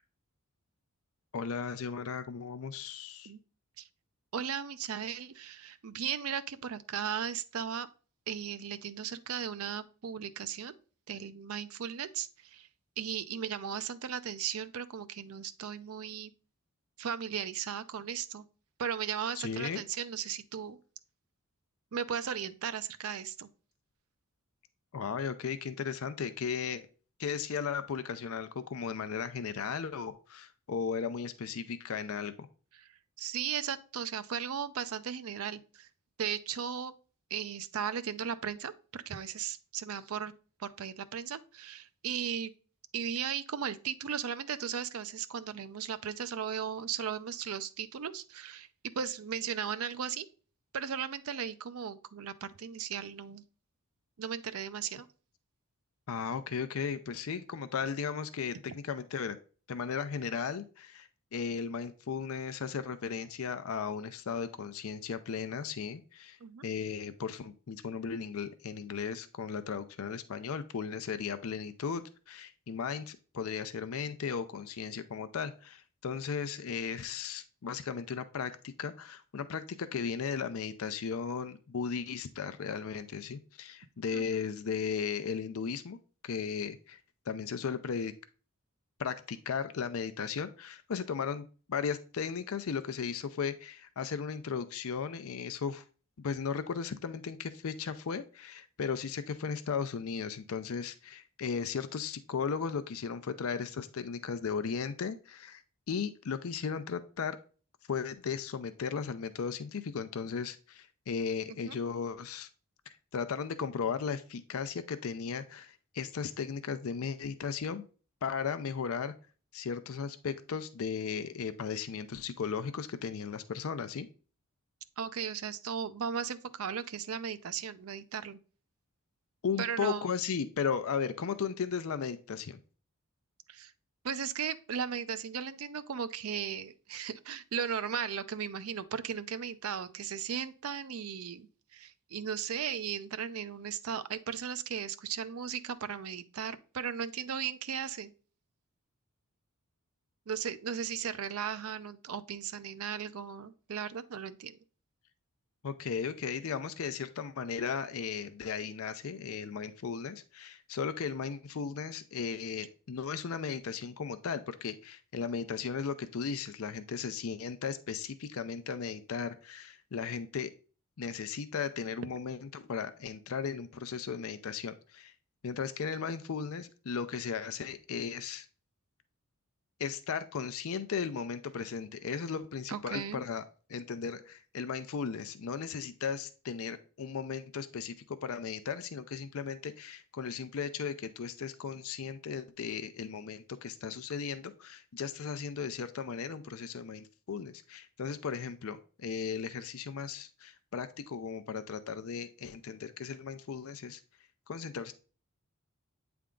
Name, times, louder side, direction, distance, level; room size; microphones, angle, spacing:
voice 1, 1.3-3.3 19.4-19.8 24.9-26.8 27.2-32.5 56.1-59.4 59.7-66.4 66.6-86.0 86.2-87.0 87.3-88.1 89.0-95.8 96.2-105.6 105.9-107.4 107.9-112.5 112.9-117.8 118.2-119.1 119.5-124.1 129.4-132.6 155.6-170.5 171.0-175.1 175.4-178.5 179.8-183.4 183.7-204.0 204.5-204.9, left 6 dB, 75° left, 0.5 m, -36 dB
voice 2, 4.3-7.9 8.3-10.7 11.1-12.7 13.0-16.3 17.0-18.4 18.8-20.8 21.9-23.5 33.2-35.9 36.2-36.9 37.3-40.3 40.6-42.5 42.9-48.7 49.0-50.3 50.7-53.4 54.2-55.1 66.4-66.7 84.1-84.2 111.6-111.8 125.0-128.4 129.6-130.1 133.5-133.7 134.0-148.1 150.3-154.6 182.7-183.2, right 8 dB, 80° right, 0.5 m, -36 dB
8.5 x 3.5 x 3.7 m
head